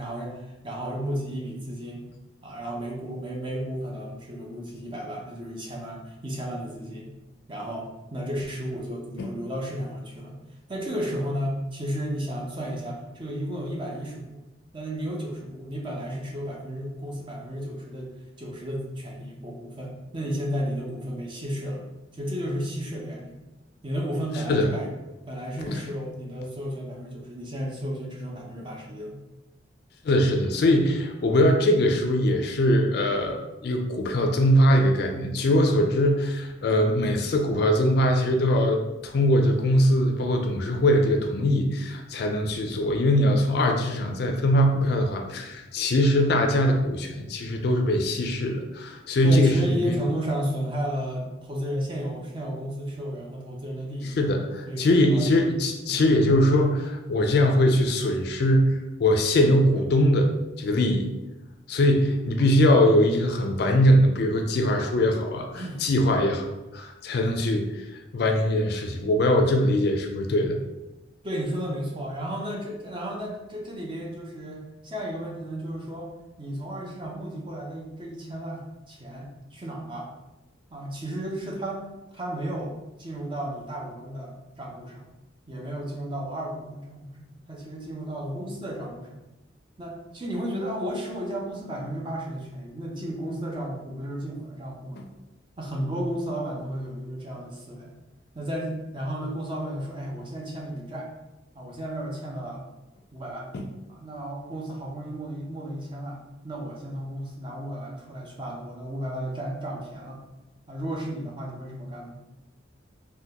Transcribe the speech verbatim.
然后然后募集一笔资金啊，然后每股每每股可能是募集一百万，那就是一千万一千万的资金，然后那这十股就流流到市场上去了。那这个时候呢，其实你想算一下，这个一共有一百一十股，那你有九十股，你本来是持有百分之公司百分之九十的九十的权益或股份，那你现在你的股份被稀释了，就这就是稀释的原理。你的股份本来是百，本来是持有你的所有权百分之九十，你现在所有权只剩百分之八十一了。是的，是的，所以我不知道这个是不是也是呃一个股票增发的一个概念。据我所知，呃，每次股票增发其实都要通过这公司包括董事会的这个同意才能去做，因为你要从二级市场再分发股票的话，其实大家的股权其实都是被稀释的，所以这个是一定程度上损害了投资人现有现有公司持有人和投资人的利益。是的，其实也其实其实也就是说，我这样会去损失我现有股东的这个利益，所以你必须要有一个很完整的，比如说计划书也好啊，计划也好，才能去完成这件事情。我不知道我这么理解是不是对的？对，你说的没错。然后呢，这这然后呢，这这里边就是下一个问题呢，就是说你从二级市场募集过来的这一千万钱去哪儿了？啊，其实是它它没有进入到你大股东的账户上，也没有进入到我二股东的账户上，它其实进入到了公司的账户上。那其实你会觉得，啊，我持有一家公司百分之八十的权益，那进公司的账户不就是进我的账户吗？那很多公司老板都会有一个这样的思维。那在然后呢，公司老板就说，哎，我现在欠了你债啊，我现在这儿欠了五百万啊，那公司好不容易募了募了一千万，那我先从公司拿五百万出来去把我的五百万的债账填了啊。如果是你的话，你会这么干吗？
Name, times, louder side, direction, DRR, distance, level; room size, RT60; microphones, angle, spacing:
voice 1, 0.0-2.0 2.4-7.1 7.5-10.4 10.7-14.4 14.7-21.8 22.1-23.4 23.8-25.0 25.3-29.2 49.2-54.2 54.6-55.3 55.9-56.1 65.5-65.8 71.2-76.1 76.4-80.1 80.7-81.9 82.1-85.1 85.5-89.2 89.8-95.1 95.6-97.9 98.3-101.1 101.5-102.6 103.1-103.5 103.9-106.2 106.4-110.2 110.7-112.2, equal, 25° right, -1 dB, 0.5 m, -33 dB
voice 2, 30.0-50.0 54.2-61.1 61.7-66.5 66.7-67.8 68.1-70.6 103.5-103.6, left 1 dB, 55° left, 3 dB, 0.3 m, -22 dB
3.5 x 2.2 x 2.8 m, 1.0 s
head